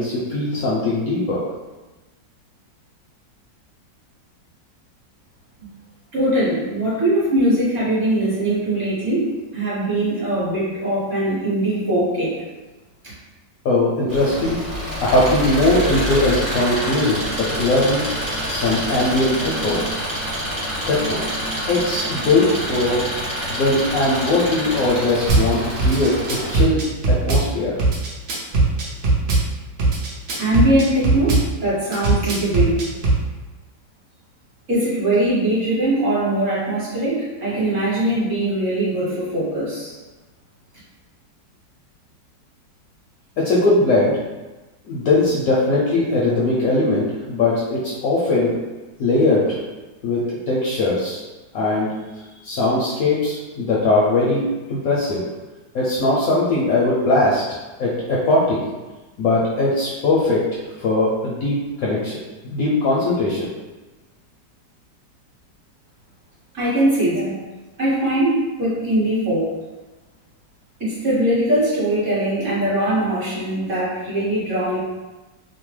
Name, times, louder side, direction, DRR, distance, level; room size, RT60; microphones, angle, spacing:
voice 1, 0.0-1.5 13.6-14.6 15.0-18.1 18.5-19.8 20.9-21.2 21.7-23.0 23.5-27.8 43.4-44.1 44.9-48.6 49.0-49.6 50.0-51.2 51.5-51.9 52.4-55.2 55.7-57.4 57.8-58.6 59.2-60.5 60.8-62.2 62.4-63.5, left 2 dB, 70° left, -6 dB, 0.8 m, -20 dB
voice 2, 6.1-12.3 13.0-13.1 30.4-32.8 34.7-39.9 66.5-67.3 67.8-69.5 70.8-74.8, right 1 dB, 50° right, -9 dB, 1.2 m, -21 dB
Engine, 14.1-26.6, equal, 20° right, 0.7 m, -27 dB
Drum kit / Bass drum, 25.3-25.5 25.8-27.4 27.8-29.4 29.8-31.4 31.9-33.2, right 3 dB, 70° right, 0.7 m, -18 dB
2.9 x 2.1 x 3.1 m, 1.2 s
omnidirectional pair, 1.9 m